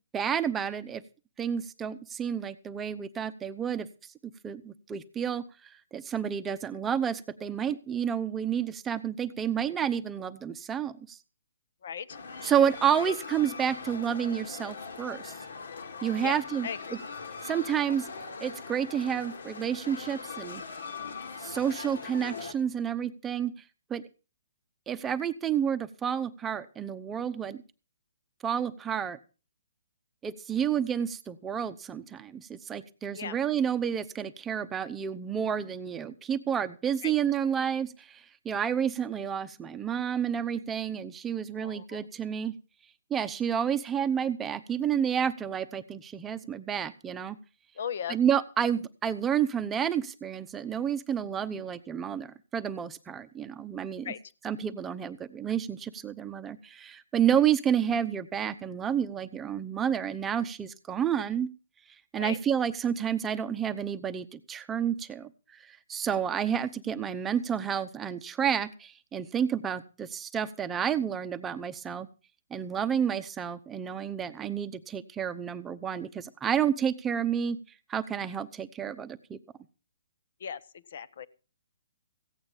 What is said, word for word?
bad about it if things don't seem like the way we thought they would. If, s- if, it- if we feel that somebody doesn't love us, but they might, you know, we need to stop and think they might not even love themselves. Right. So it always comes back to loving yourself first. You Yeah, have to, I agree. it, sometimes it's great to have relationships and social connections and everything, but if everything were to fall apart and the world would fall apart, it's you against the world sometimes. It's like there's Yeah, really nobody that's going to care about you more than you. People are busy in right. their lives. You know, I recently lost my mom and everything, and she was really Oh, good to me. Yeah, she always had my back. Even in the afterlife, I think she has my back, you know? oh yeah. But no, I I learned from that experience that nobody's gonna love you like your mother for the most part, you know. I mean, Right. some people don't have good relationships with their mother, but nobody's gonna have your back and love you like your own mother. And now she's gone, and I Right. feel like sometimes I don't have anybody to turn to. So I have to get my mental health on track and think about the stuff that I've learned about myself and loving myself and knowing that I need to take care of number one because if I don't take care of me, how can I help take care of other people? Yes, exactly.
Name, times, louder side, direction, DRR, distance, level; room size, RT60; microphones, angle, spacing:
voice 1, 0.1-1.0 1.4-3.9 4.2-11.2 12.4-15.3 16.0-17.0 17.4-18.1 18.4-20.6 21.4-23.5 23.9-24.0 24.9-27.6 28.4-29.2 30.2-42.5 43.1-47.4 48.1-54.1 54.4-61.5 62.1-72.1 72.5-77.6 77.9-79.4, right 8 dB, 10° right, 10 dB, 0.8 m, -30 dB
sound 1, 12.1-22.5, left 5 dB, 75° left, 2.1 m, -41 dB
voice 2, 16.2-17.0 33.1-33.3 37.0-37.1 41.6-42.0 47.8-48.2 54.0-54.2 62.2-62.4 80.4-80.6 80.9-81.3, left 7 dB, 60° left, 16 dB, 1.0 m, -37 dB
15.5 x 8.8 x 5.5 m, 0.35 s
hypercardioid pair, 150°, 0 cm